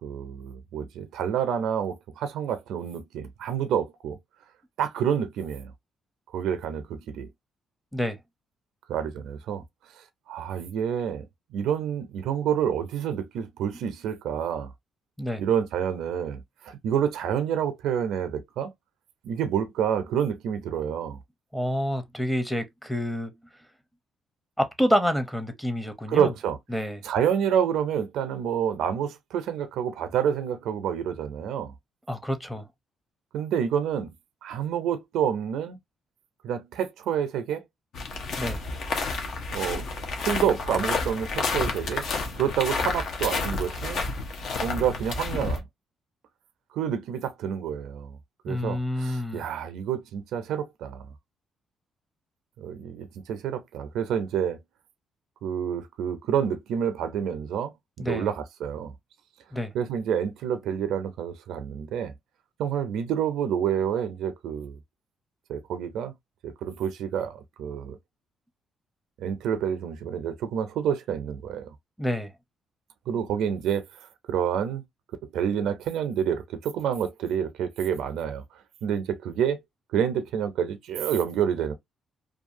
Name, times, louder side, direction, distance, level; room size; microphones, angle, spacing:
voice 1, 0.0-4.2 4.8-5.7 6.3-7.3 8.9-9.6 10.3-11.2 11.5-14.7 15.4-18.7 19.2-21.2 26.1-26.6 27.0-31.7 33.3-34.1 34.4-35.8 36.4-37.6 39.5-39.8 40.2-42.1 42.4-44.0 44.6-45.7 46.7-48.2 48.4-51.1 52.6-54.6 55.4-58.9 59.7-62.1 62.6-64.8 65.5-66.1 66.4-68.0 69.2-71.7 73.1-73.9 74.3-74.8 75.2-78.4 78.8-79.6 79.9-81.7, right 8 dB, 85° right, 0.5 m, -28 dB
voice 2, 21.5-23.3 24.6-26.3 26.7-27.0 32.1-32.7 38.4-38.6 48.5-49.4 58.0-58.3 59.5-59.7 72.0-72.3, equal, 5° left, 0.7 m, -28 dB
sound 1, 37.9-45.6, left 3 dB, 65° left, 0.7 m, -30 dB
2.6 x 2.3 x 2.6 m
cardioid pair, 90°, 0 cm